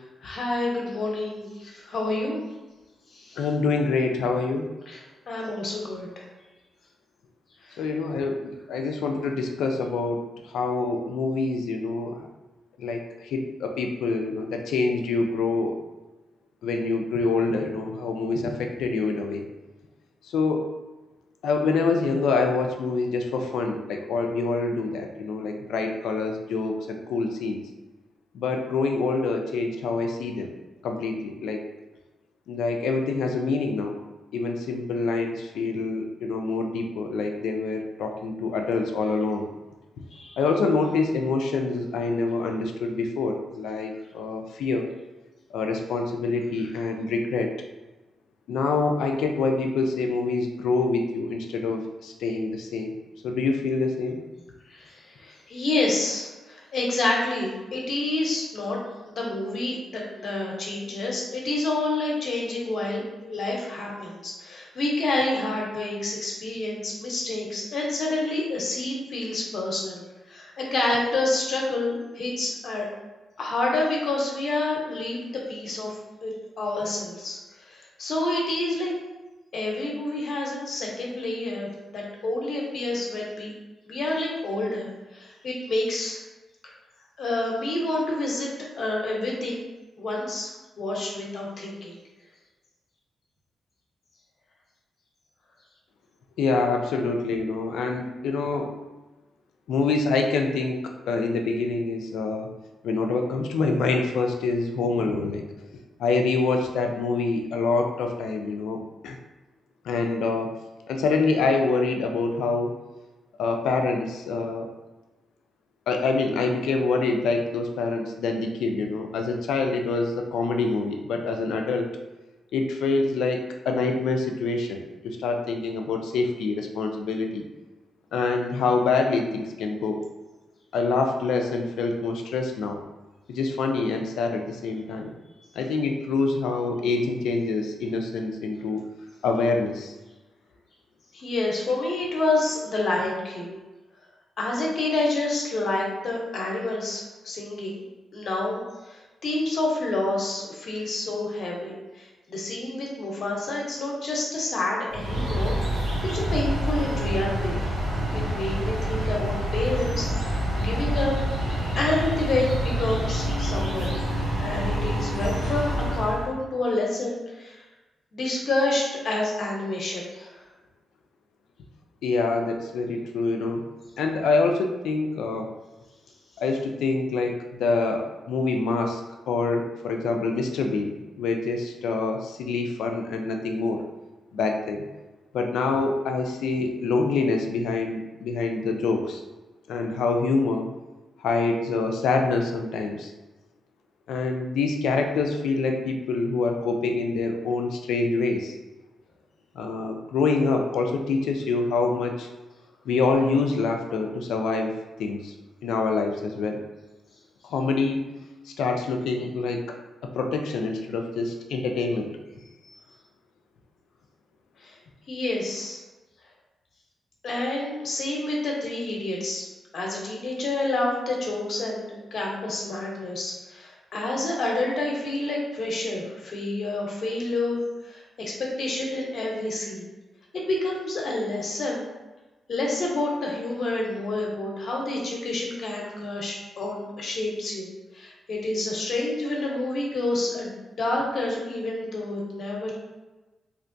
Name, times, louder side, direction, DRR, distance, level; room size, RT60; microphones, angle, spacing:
voice 1, 0.2-2.4 3.1-3.4 4.9-6.2 7.6-7.8 40.1-40.4 54.7-58.8 59.1-70.0 70.3-72.8 73.4-75.9 76.2-78.9 79.5-83.5 83.8-86.2 87.2-88.5 88.8-89.7 90.0-90.5 90.8-91.9 141.1-143.6 144.4-147.8 148.1-155.9 156.1-157.6 158.1-161.2 161.7-164.0 164.4-167.6 168.1-170.3 214.6-214.8 215.1-215.8 217.2-219.5 219.7-228.3 228.6-229.8 230.3-231.8 232.5-237.7 237.9-242.8, left 2 dB, 65° left, -1 dB, 0.8 m, -28 dB
voice 2, 3.4-4.7 7.8-12.3 12.8-15.7 16.6-19.5 20.2-20.6 21.4-27.6 28.3-30.5 30.8-31.6 32.5-33.9 34.3-39.4 40.4-44.9 45.5-47.5 48.5-52.9 53.2-54.2 96.4-98.7 99.7-100.8 101.1-102.5 102.8-105.4 106.0-109.2 109.8-110.5 110.9-112.7 113.4-114.7 115.9-121.9 122.5-124.8 125.0-127.4 128.1-130.0 130.7-132.8 133.3-135.1 135.6-138.8 139.2-139.9 172.0-173.6 174.0-175.5 176.4-179.0 179.3-183.8 184.3-184.8 185.3-189.2 189.7-190.7 191.2-193.1 194.1-198.5 199.5-202.3 202.9-205.3 205.6-206.6 207.4-208.0 208.6-209.6 210.1-212.1, left 3 dB, 85° left, 4 dB, 0.4 m, -26 dB
sound 1, 154.9-166.3, equal, 90° right, 1.0 m, -27 dB
3.3 x 2.9 x 2.6 m, 1.1 s
cardioid pair, 60°, 0 cm